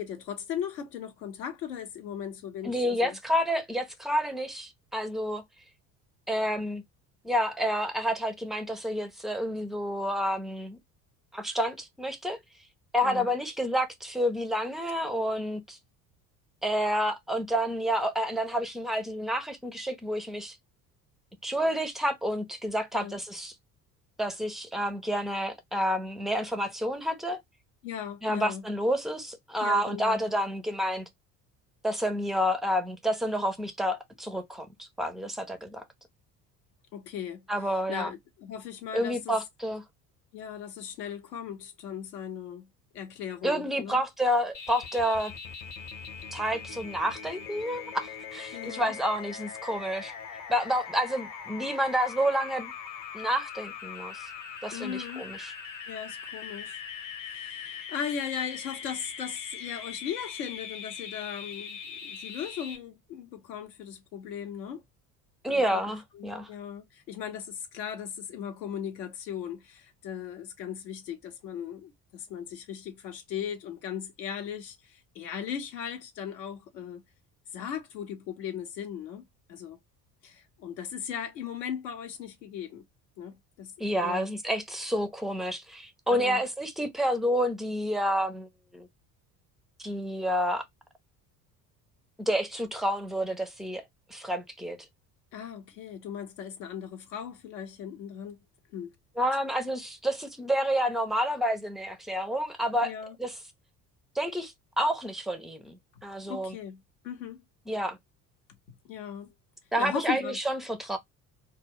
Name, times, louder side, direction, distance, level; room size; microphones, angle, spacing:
voice 1, 0.0-3.2 13.0-13.3 22.9-23.2 27.8-28.6 29.6-30.2 36.9-39.4 40.3-42.7 42.9-44.0 48.5-48.9 54.7-55.3 55.9-56.8 57.2-64.8 65.5-65.8 66.1-77.0 77.5-79.8 80.2-82.8 83.2-83.7 84.0-84.3 86.1-86.4 95.3-98.4 98.7-98.9 102.8-103.2 106.3-107.4 108.9-109.3 109.8-110.4, left 8 dB, 75° left, 0.6 m, -38 dB
voice 2, 2.6-5.4 6.3-6.8 7.2-10.8 11.3-12.4 12.9-15.8 16.6-20.6 21.4-23.5 24.2-27.4 28.2-31.1 31.8-35.8 37.5-38.1 38.9-39.8 43.4-45.3 46.3-50.1 50.5-52.7 53.1-54.3 54.6-55.5 65.4-66.5 83.8-88.9 89.8-90.6 92.3-93.8 94.1-94.8 99.2-102.9 103.2-103.3 104.2-106.6 107.7-108.0 109.7-111.0, equal, ahead, 0.3 m, -29 dB
sound 1, 44.5-62.8, left 7 dB, 40° left, 0.8 m, -41 dB
2.1 x 2.1 x 3.4 m
hypercardioid pair, 60°, 49 cm